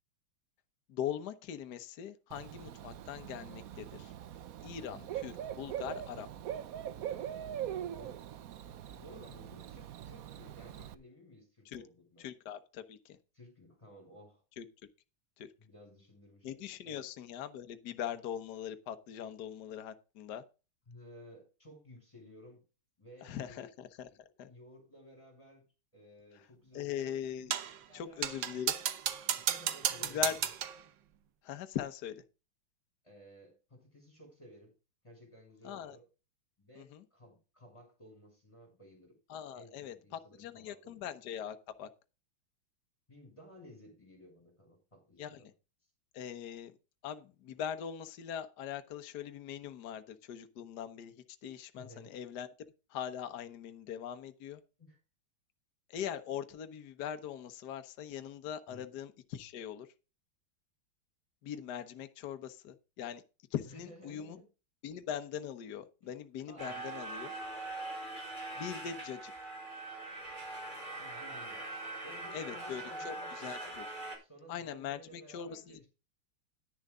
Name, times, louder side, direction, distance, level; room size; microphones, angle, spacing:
voice 1, 0.9-4.1 4.6-6.3 11.7-11.8 12.2-13.2 14.6-14.7 15.4-15.5 16.4-20.4 23.2-24.1 24.4-24.5 26.3-26.4 26.7-27.5 27.9-28.7 30.0-30.4 31.4-32.2 35.6-36.0 36.8-37.0 39.3-41.9 45.2-45.4 46.1-46.7 47.0-51.1 51.4-52.5 52.9-54.6 55.9-59.9 61.4-63.2 63.5-64.4 64.8-67.3 68.5-69.3 72.3-73.8 74.5-75.8, left 9 dB, 55° left, 1.4 m, -41 dB
Bird / Cricket, 2.3-10.9, right 10 dB, 80° right, 0.7 m, -42 dB
voice 2, 4.8-5.3 6.9-7.5 7.9-8.3 8.9-12.3 13.3-14.4 15.6-17.1 20.9-22.6 23.0-23.7 24.1-24.2 24.5-25.7 25.9-27.2 27.9-28.3 28.7-28.9 29.4-30.5 33.0-34.7 35.0-36.0 36.6-39.2 39.5-41.1 43.1-45.5 51.7-52.1 54.8-55.0 58.7-58.9 63.7-64.5 66.0-66.1 66.5-66.8 71.0-71.6 72.0-73.8 74.2-75.9, equal, 15° left, 5.9 m, -56 dB
sound 1, 27.5-27.8 28.2-30.8, right 9 dB, 65° right, 1.5 m, -33 dB
sound 2, 66.6-74.2, right 2 dB, 20° right, 5.1 m, -42 dB
10.5 x 10.5 x 3.7 m
omnidirectional pair, 2.4 m